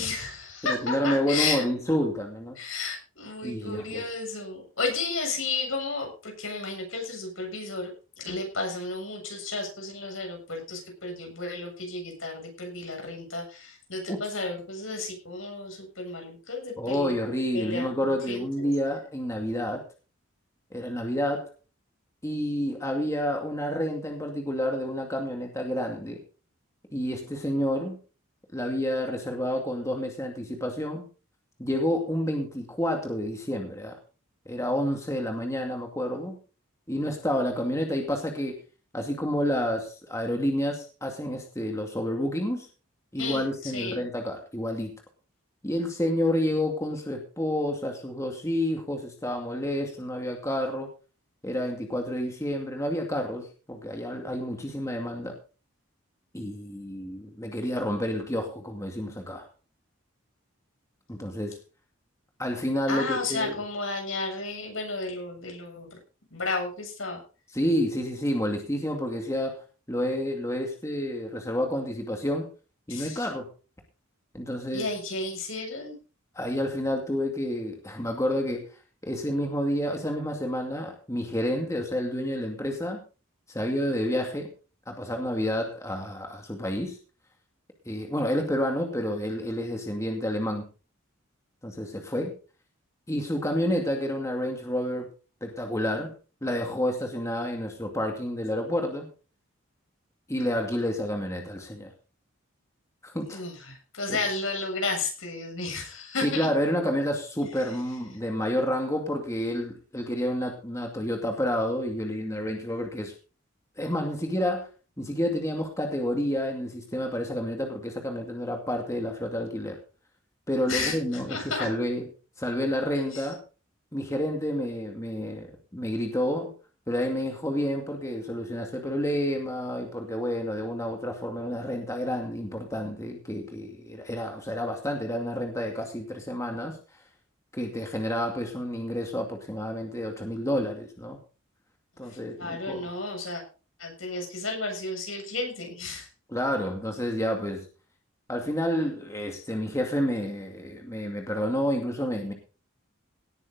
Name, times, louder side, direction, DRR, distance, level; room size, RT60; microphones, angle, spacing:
voice 1, 0.0-1.6 2.6-7.9 8.2-17.2 17.5-17.9 18.3-18.7 43.2-44.0 62.9-66.0 66.3-67.2 72.9-73.3 74.7-76.0 103.2-106.5 120.7-121.7 123.1-123.3 142.1-143.4 143.8-146.1, left 3 dB, 75° left, 2 dB, 7.1 m, -32 dB
voice 2, 0.6-2.6 3.4-4.1 14.1-14.2 16.8-19.8 20.7-21.5 22.2-26.2 26.9-28.0 28.5-31.0 31.6-33.9 34.5-36.4 36.9-38.6 38.9-42.7 43.1-44.9 45.6-50.9 51.4-55.3 56.3-59.5 61.1-61.6 62.4-63.6 67.5-69.6 69.9-72.5 72.9-73.5 74.3-74.9 76.3-78.7 79.0-83.0 83.5-84.5 84.9-87.0 87.9-90.6 91.6-92.4 93.1-95.1 95.4-96.1 96.4-99.1 100.3-101.9 103.1-103.4 104.1-104.2 106.2-113.1 113.8-114.7 115.0-119.8 120.5-122.0 122.4-123.4 123.9-126.5 126.9-136.8 137.5-141.2 142.0-142.9 146.3-147.7 148.3-152.3, equal, 15° left, 2 dB, 2.2 m, -29 dB
18.0 x 9.2 x 3.9 m, 0.35 s
head